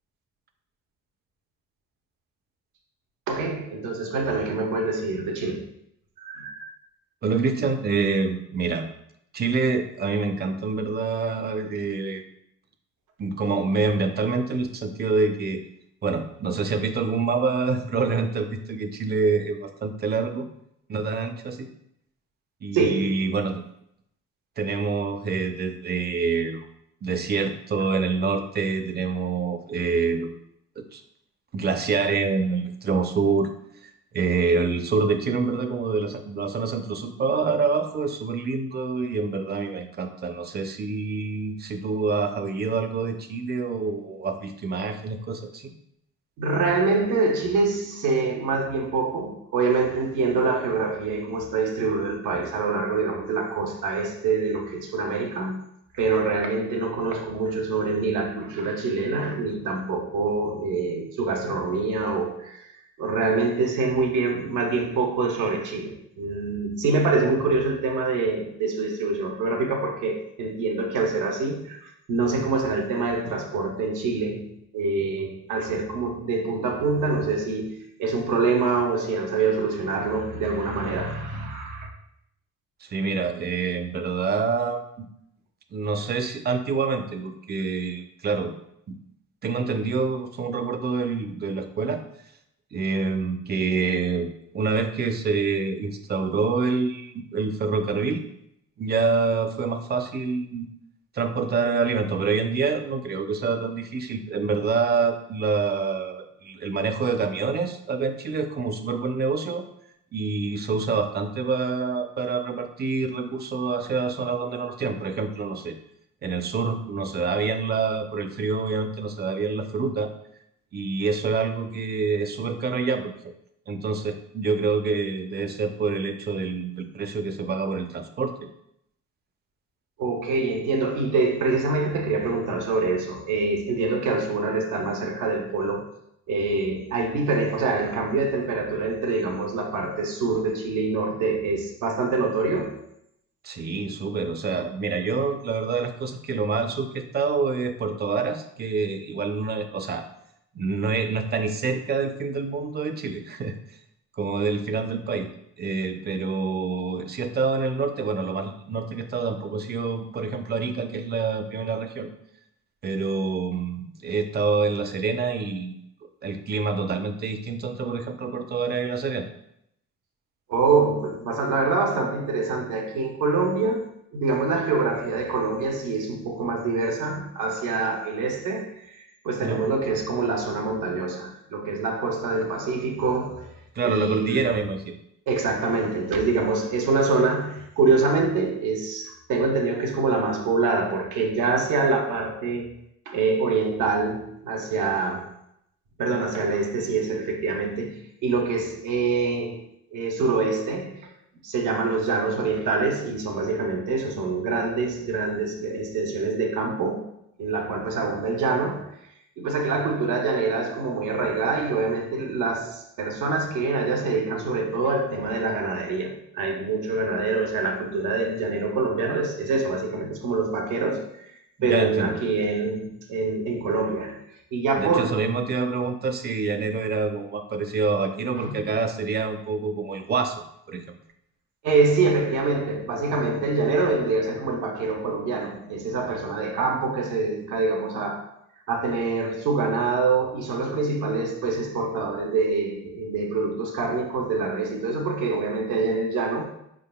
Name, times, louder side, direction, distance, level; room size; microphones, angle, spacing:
voice 1, 3.3-5.6 6.2-6.7 22.7-23.2 46.4-55.5 55.9-81.9 130.0-135.9 136.3-142.8 170.5-183.5 183.8-184.5 185.3-192.7 193.1-195.3 196.0-199.6 199.9-201.1 201.4-207.1 207.4-208.9 209.4-221.3 221.6-224.2 224.5-225.2 228.4-228.6 231.6-238.3 238.7-246.4, right 4 dB, 80° right, 0.9 m, -25 dB
voice 2, 7.2-8.9 9.3-12.2 13.2-15.6 16.0-20.5 20.9-21.7 22.6-23.6 24.6-26.7 27.0-30.3 30.8-31.0 31.5-33.5 34.1-45.7 82.8-85.1 85.7-88.5 88.9-89.0 89.4-92.0 92.7-94.3 94.5-98.3 98.8-100.7 101.1-109.6 110.1-115.7 116.2-120.1 120.7-123.3 123.7-128.3 143.4-150.0 150.5-153.5 154.1-155.3 155.6-162.1 162.8-165.7 166.2-169.3 179.4-179.6 183.8-184.9 221.6-222.2 224.8-231.0, right 4 dB, 35° right, 0.5 m, -26 dB
4.9 x 3.7 x 2.2 m
cardioid pair, 90°, 30 cm